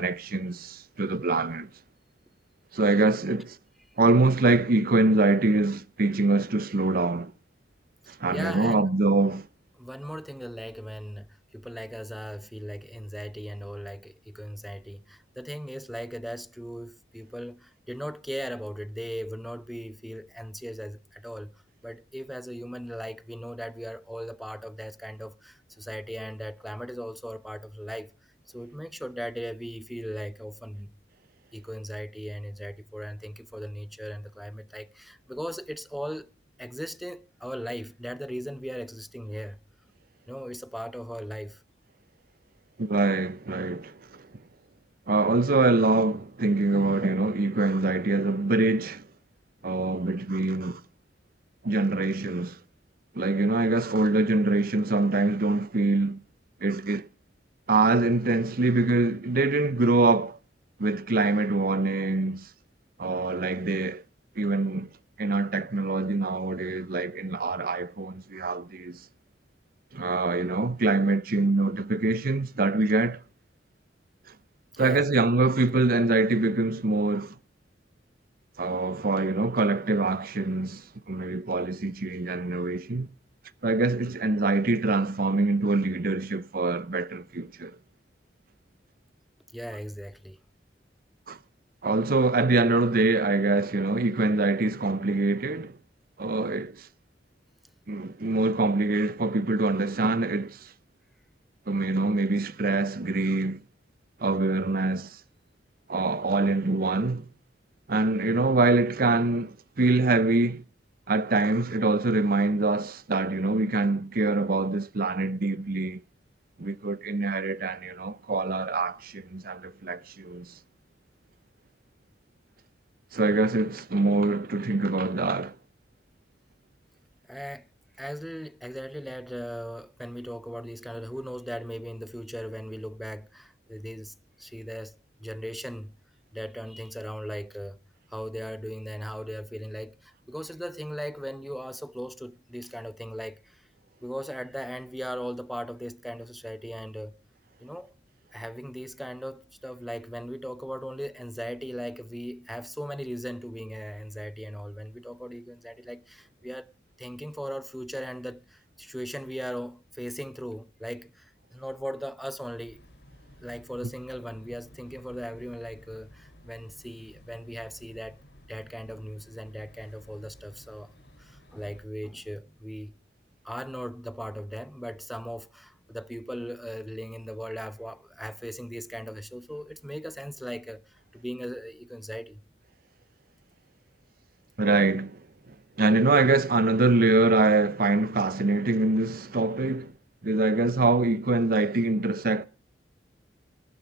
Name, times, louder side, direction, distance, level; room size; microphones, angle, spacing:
voice 1, 0.0-1.7 2.7-3.6 4.0-7.3 8.1-9.5 42.8-44.3 45.1-49.0 49.6-50.8 51.6-52.6 53.1-56.2 56.6-57.1 57.7-60.4 60.8-62.5 63.0-64.0 64.4-64.9 65.2-69.0 69.9-73.2 74.8-77.4 78.6-83.1 83.6-87.8 91.3-91.4 91.8-95.8 96.2-96.9 97.9-100.7 101.7-103.6 104.2-105.2 105.9-107.3 107.9-110.6 111.1-116.0 116.6-120.5 123.1-125.5 184.6-189.9 190.2-192.4, right 3 dB, 55° right, 0.8 m, -24 dB
voice 2, 8.0-8.9 9.8-21.5 21.8-28.1 28.5-30.9 31.5-36.3 36.6-39.6 40.3-41.6 74.8-75.2 89.5-90.4 127.3-127.7 128.0-135.9 136.3-137.8 138.1-143.6 144.0-147.1 147.6-147.9 148.3-156.7 157.0-162.8 163.4-168.2 168.5-170.9 171.2-173.0 173.4-182.4, equal, ahead, 0.9 m, -38 dB
sound 1, 162.6-171.8, equal, 70° left, 5.6 m, -54 dB
19.5 x 12.0 x 6.1 m
head